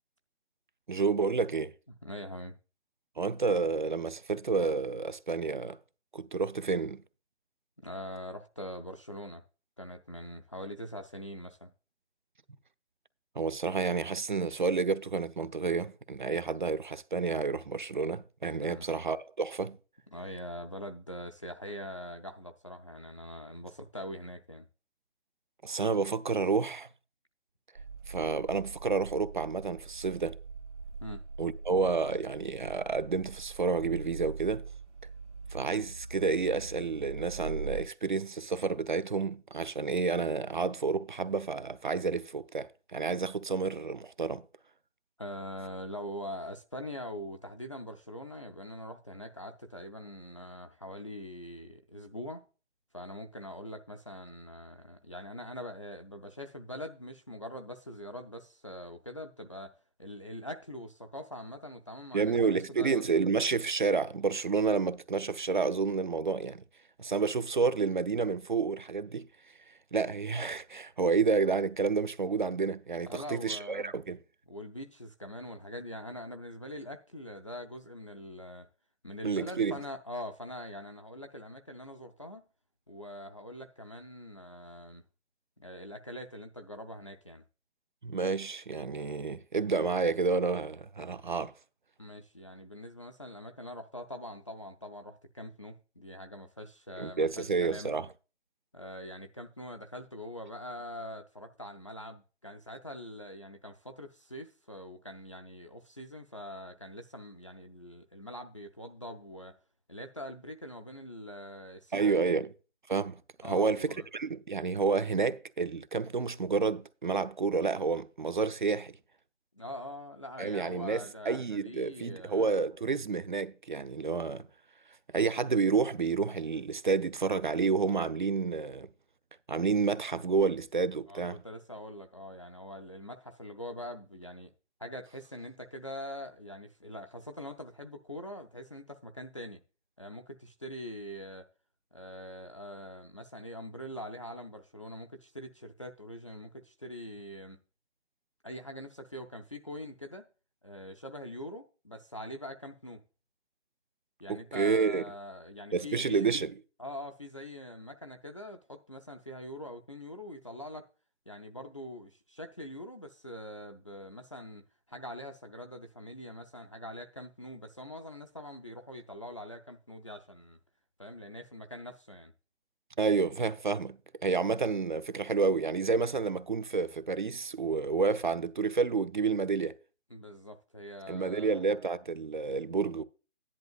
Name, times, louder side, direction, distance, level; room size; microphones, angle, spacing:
voice 1, 0.9-1.7 3.2-5.8 6.1-7.0 13.4-19.8 25.6-26.9 28.1-30.3 31.4-34.7 35.5-44.4 62.1-66.6 67.0-69.3 69.9-74.2 79.2-79.8 88.0-91.5 97.0-98.1 111.9-112.5 112.9-118.9 120.4-124.4 125.1-128.9 129.5-131.4 154.3-155.0 155.7-156.5 173.0-179.7 181.1-183.0, right 4 dB, 45° right, 0.6 m, -30 dB
voice 2, 2.0-2.5 7.8-9.4 9.8-11.7 18.6-18.9 20.1-24.7 31.0-31.2 45.2-52.4 52.9-63.0 73.1-73.9 74.5-78.7 79.0-82.4 82.9-85.0 85.6-87.4 92.0-97.9 98.7-109.6 109.9-112.4 113.4-114.1 119.5-122.6 131.1-134.5 134.8-139.6 140.0-141.5 141.9-147.6 148.4-150.3 150.6-153.0 154.2-156.3 156.8-160.9 161.3-170.6 171.0-172.3 180.1-181.6, left 1 dB, 30° left, 0.5 m, -43 dB
sound 1, 27.8-37.8, right 4 dB, 80° right, 1.8 m, -42 dB
14.0 x 10.5 x 2.3 m
figure-of-eight pair, 160°, 35 cm